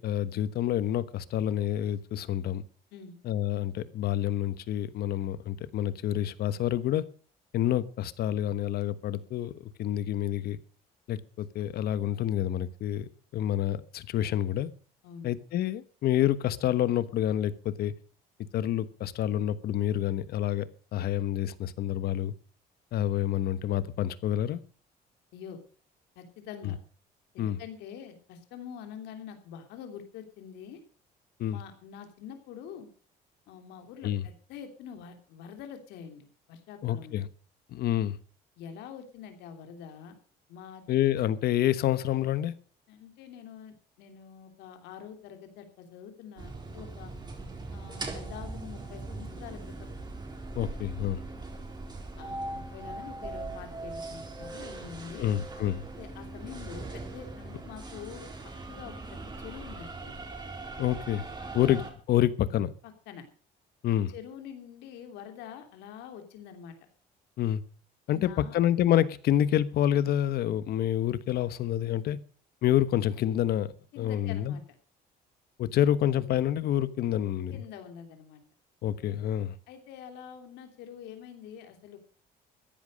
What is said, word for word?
ఆహ్, జీవితంలో ఎన్నో కష్టాలని చూస్తుంటాం. హ్మ్. ఆహ్, అంటే బాల్యం నుంచి మనము అంటే మన చివరి శ్వాస వరకు గూడా ఎన్నో కష్టాలు గాని అలాగ పడుతూ కిందికి, మీదికి లేకపోతే అలాగుంటుంది గదా! మనకి మన సిట్యుయేషన్ గూడా. అవును. అయితే మీరు కష్టాల్లో ఉన్నప్పుడు గాని, లేకపోతే ఇతరులు కష్టాల్లో ఉన్నప్పుడు మీరు గాని అలాగ సహాయం జేసిన సందర్భాలు అవేమన్నా ఉంటే మాతో పంచుకోగలరా? అయ్యో! ఖచ్చితంగా. హ్మ్. హ్మ్. ఎందుకంటే కష్టము అనంగానే నాకు బాగా గుర్తొచ్చింది. హ్మ్. మా నా చిన్నప్పుడు ఆహ్, మా ఊర్లో హ్మ్. పెద్ద ఎత్తున వ వరదలొచ్చాయండి ఓకే. వర్షాకాలంలో. హ్మ్. ఎలా వచ్చిందంటే ఆ వరద మా ఏ అంటే ఏ సంవత్సరంలో అండి? అంటే నేను, నేను ఒక ఆరో తరగతి అట్లా చదువుతున్నా. అంటే ఒక ఆహ్, దాదాపు ముప్పై సంవత్సరాల క్రితం. ఓకే. ఆ! ఆహ్, ముప్పై కాదండి ఒక ఇరవై, ఇరవై ఐదు సంవత్సరాలు ఏమో ఉంది. హ్మ్. హ్మ్. అయితే ఆ సమయంలో పెద్ద ఎత్తున అంటే మాకు పక్కగా ఒక పెద్ద చెరువున్నది. ఓకే. ఊరికి ఊరికి పక్కన. పక్కన. ఆ హ్మ్. చెరువు నుండి వరద అలా వచ్చిందనమాట. హ్మ్. అంటే నా పక్కనంటే మనకి కిందికెళ్ళిపోవాలి గదా! మీ ఊరికెలా వస్తుందది? అంటే మీ ఊరు కొంచెం కిందన ఉండిందా? కిందకనమాట. ఓ చెరువు కొంచెం పైనుండి ఊరు కిందన ఉండిందా? కింద ఉన్నదనమాట. ఓకే. ఆ! అయితే అలా ఉన్న చెరువు ఏమైంది అసలు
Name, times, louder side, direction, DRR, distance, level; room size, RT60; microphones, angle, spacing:
voice 1, 0.0-2.6 3.2-7.0 7.5-10.6 11.1-14.7 15.2-17.9 18.5-22.3 22.9-24.6 27.4-27.6 31.4-31.6 34.0-34.2 36.8-37.3 37.7-38.2 40.9-42.5 50.5-51.2 55.2-55.8 60.8-61.2 61.5-61.8 62.1-62.7 63.8-64.1 67.4-67.6 68.1-72.2 72.6-74.6 75.6-77.6 78.8-79.5, left 11 dB, 70° left, 15 dB, 1.2 m, -28 dB
voice 2, 26.1-26.8 27.3-30.8 31.5-32.9 33.5-37.2 38.6-40.2 40.5-40.8 42.9-47.1 47.7-49.9 52.2-55.3 56.0-58.3 58.7-60.2 61.5-61.7 63.1-63.2 64.1-66.7 68.1-68.6 73.9-74.6 77.5-78.4 79.7-82.0, left 8 dB, 85° left, 6 dB, 3.3 m, -45 dB
sound 1, 46.4-61.9, right 2 dB, 25° right, 4.2 m, -40 dB
14.5 x 10.5 x 6.5 m, 0.42 s
cardioid pair, 110°, 17 cm